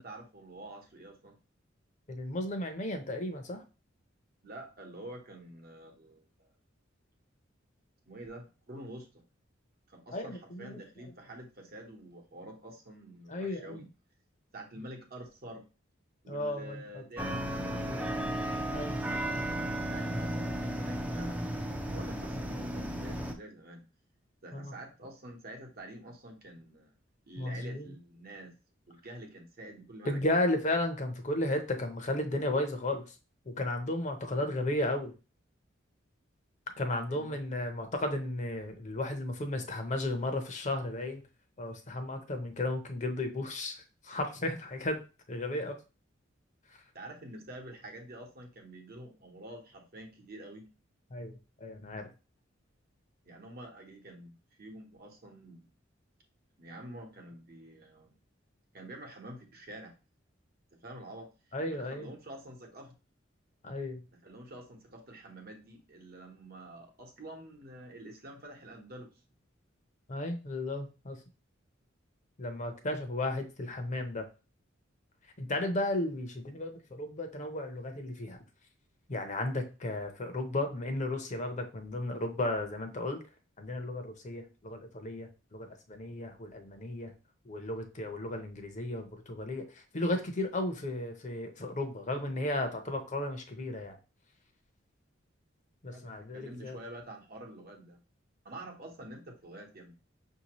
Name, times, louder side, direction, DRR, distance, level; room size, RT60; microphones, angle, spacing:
voice 1, 0.0-1.3 4.4-6.5 8.1-9.1 9.9-13.9 14.5-15.7 16.2-18.2 19.9-23.8 24.4-26.9 27.3-28.6 28.9-30.5 37.1-37.4 46.9-50.7 53.2-55.7 56.6-58.2 58.7-59.9 60.7-61.3 61.7-62.9 64.1-69.2 95.9-98.0 98.4-100.0, right 1 dB, 50° right, 3 dB, 1.0 m, -47 dB
voice 2, 2.1-3.6 10.1-10.8 13.3-13.8 16.3-16.8 18.7-19.0 24.5-24.8 27.4-27.9 30.0-33.1 33.5-35.1 36.8-41.2 41.6-45.0 45.3-45.7 51.1-52.1 61.5-62.1 63.6-64.0 70.1-71.2 72.4-74.2 75.4-78.4 79.1-83.2 83.6-87.1 87.4-94.0 95.8-96.8, left 1 dB, 40° left, 6 dB, 0.7 m, -34 dB
sound 1, 17.2-23.3, right 1 dB, 10° right, 0.5 m, -34 dB
5.7 x 2.8 x 3.0 m, 0.32 s
head